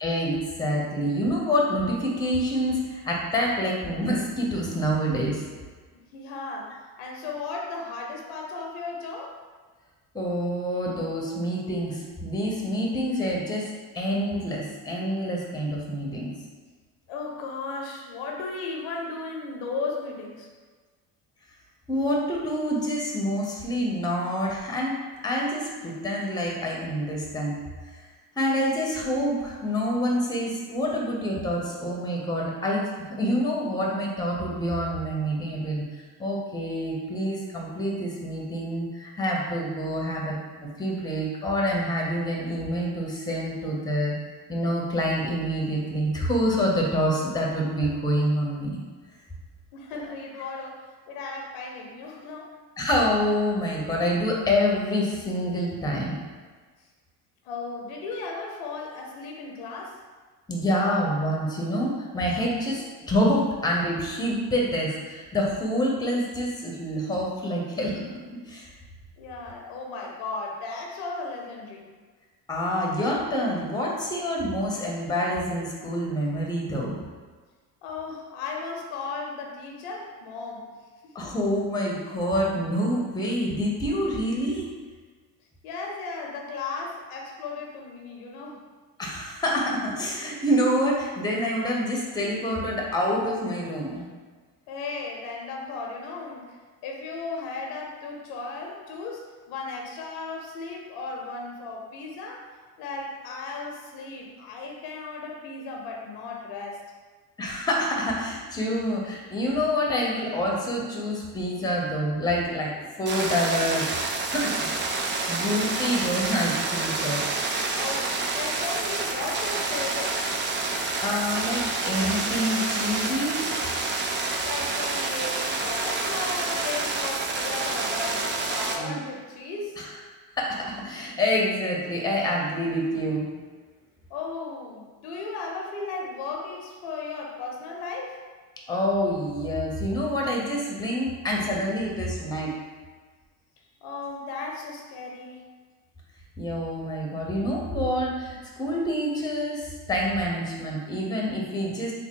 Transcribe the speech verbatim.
Exactly. You know what? Notifications attack like mosquitoes nowadays. And so, what the hardest parts of your job? Oh, those meetings. These meetings are just endless, endless kind of meetings. Oh gosh, what do we even do in those meetings? What to do, just mostly nod, and I'll just pretend like I understand. And I just hope no one says, "What about your thoughts?" Oh my god, I you know what my thought would be on my meeting again. Okay, please complete this meeting. I have to go have a coffee break, or I'm having an email to send to the you know client immediately. Those are the thoughts that would be going on me. it was it had a panic, you know. Oh my god, I do every single time. Oh, did you ever fall asleep in class? Yeah, once, you know, my head just dropped and it hit the desk. The whole class just laughed like hell. Yeah. Oh my God, that's also legendary. Ah, your turn. What's your most embarrassing school memory though? Oh, I once called the teacher mom. Oh my god, no way. Did you really? Yes, yeah, the class exploded to me, you know. You know what? Then I would have just teleported out of my room. Hey, random thought, you know. If you had up to cho- choose one extra hour of sleep or one for pizza, like I'll sleep. I can order pizza but not rest. True. You know what? I will also choose pizza though. Like like four dollars. Guilty don't have pizza. Oh, oh, tell me what's your favorite? Uh, like anything cheesy? Like pancakes, or you know, I'm a big popular lover, sour with cheese. Exactly. I agree with you. Oh, do you ever feel like work is for your personal life? Oh yes. You know what? I just blink and suddenly it is night. Oh, that's so scary. Yeah, oh my god. You know what? School teaches time management. Even if we just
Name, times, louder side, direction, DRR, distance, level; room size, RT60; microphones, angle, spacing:
voice 1, 0.0-5.4 10.1-16.3 21.9-25.0 25.2-28.0 28.4-35.9 36.2-44.2 44.5-48.7 52.8-56.2 60.5-68.0 68.5-68.7 72.5-77.0 81.1-84.7 89.0-94.0 107.4-113.9 114.3-114.7 115.0-117.2 121.0-123.4 128.8-129.0 129.8-129.9 130.4-133.3 138.7-142.5 146.4-151.9, equal, 10° left, -2 dB, 0.9 m, -27 dB
voice 2, 6.1-9.4 17.1-20.5 49.7-50.8 51.1-52.5 57.4-60.0 69.2-71.9 77.8-80.6 81.2-81.3 85.6-88.6 94.7-96.5 96.8-102.5 102.8-106.8 117.7-120.2 124.4-129.8 134.1-138.2 143.8-145.4, left 3 dB, 75° left, 0 dB, 0.8 m, -35 dB
sound 1, 113.1-128.8, right 3 dB, 30° right, 0.5 m, -28 dB
3.5 x 2.2 x 3.7 m, 1.4 s
hypercardioid pair, 70°, 41 cm